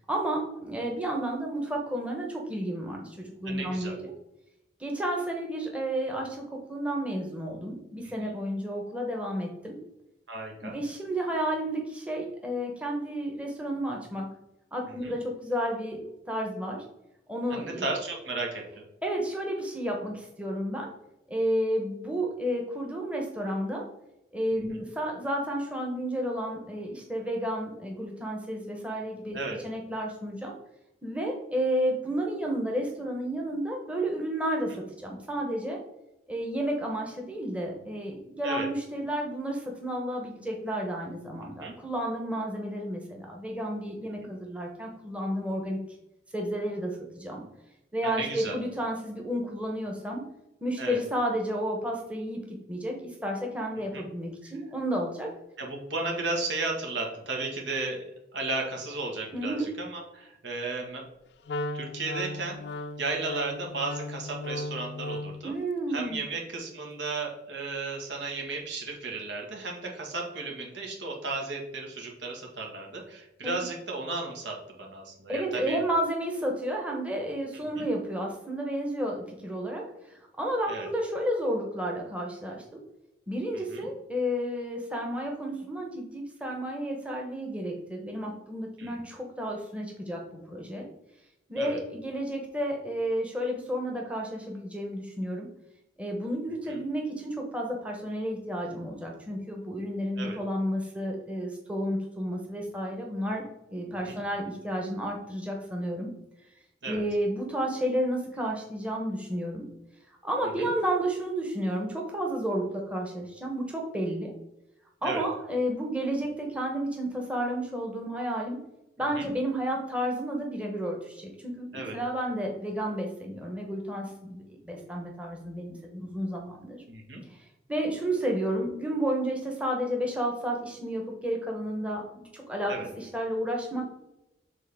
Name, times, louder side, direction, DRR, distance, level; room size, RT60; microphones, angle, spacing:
voice 1, 0.1-4.1 4.8-9.8 10.6-14.3 14.7-16.8 17.3-17.9 19.0-20.9 21.3-23.8 24.3-30.5 31.0-35.8 36.3-45.8 46.3-47.4 47.9-50.2 50.6-55.3 59.3-59.7 65.4-66.2 73.4-73.6 75.3-82.8 83.3-90.9 91.5-95.5 96.0-103.4 103.7-106.1 106.8-109.7 110.2-114.3 115.0-118.6 119.0-126.8 127.3-127.4 127.7-133.9, equal, 5° right, 0 dB, 0.9 m, -31 dB
voice 2, 3.4-3.9 8.0-8.1 10.3-10.8 14.8-15.1 17.5-18.6 24.5-24.8 29.3-29.6 38.4-38.7 41.4-41.7 44.2-44.3 48.0-48.6 50.8-51.0 53.9-54.0 54.4-54.5 55.6-58.0 58.3-61.0 61.7-62.6 63.0-65.5 65.9-75.8 77.7-77.9 80.7-80.9 83.5-83.9 88.8-89.0 91.6-91.8 96.7-96.8 100.2-100.4 103.9-104.2 106.8-107.0 110.6-110.7 115.0-115.2 119.0-119.3 121.7-122.0 126.9-127.2 132.7-132.9, right 3 dB, 85° right, 0 dB, 1.6 m, -34 dB
Wind instrument woodwind instrument, 61.5-65.5, left 2 dB, 75° left, 0.4 m, -36 dB
7.4 x 3.8 x 3.5 m, 0.88 s
head